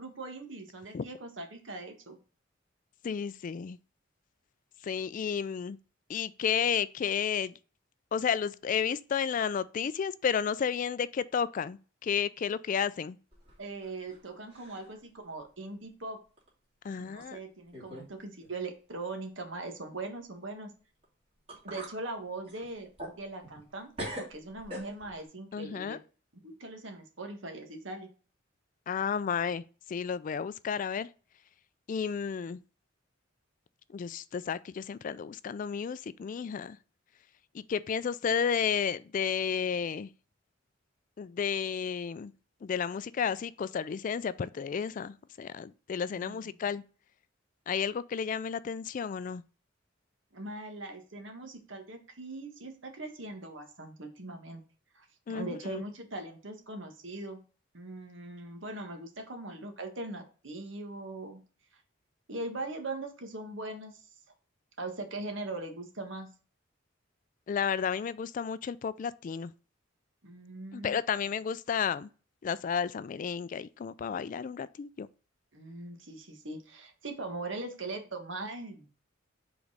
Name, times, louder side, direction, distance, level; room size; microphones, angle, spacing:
voice 1, 0.0-2.2 13.6-16.2 16.9-20.7 21.6-26.0 26.4-28.1 46.2-46.5 50.3-54.6 54.9-57.4 57.7-61.4 61.7-61.8 62.3-64.0 64.8-66.3 70.2-71.0 75.5-78.9, right 2 dB, 75° right, 1.5 m, -41 dB
voice 2, 3.0-3.8 4.8-5.8 6.1-7.6 8.1-13.2 16.8-17.4 25.5-26.0 28.9-29.6 29.9-31.1 31.9-32.6 33.9-36.8 37.5-40.1 41.2-42.3 42.6-46.8 47.7-49.4 55.3-55.8 67.5-69.5 70.7-72.1 72.4-75.1, left 7 dB, 40° left, 0.3 m, -32 dB
sound 1, 13.3-14.2 14.5-15.0 15.4-15.5 16.4-16.5 17.2-17.3 17.7-18.1 18.4-18.5 21.0-21.1 21.5-22.0 22.4-23.7 24.0-25.3, equal, 30° right, 2.5 m, -43 dB
5.1 x 4.0 x 4.8 m
head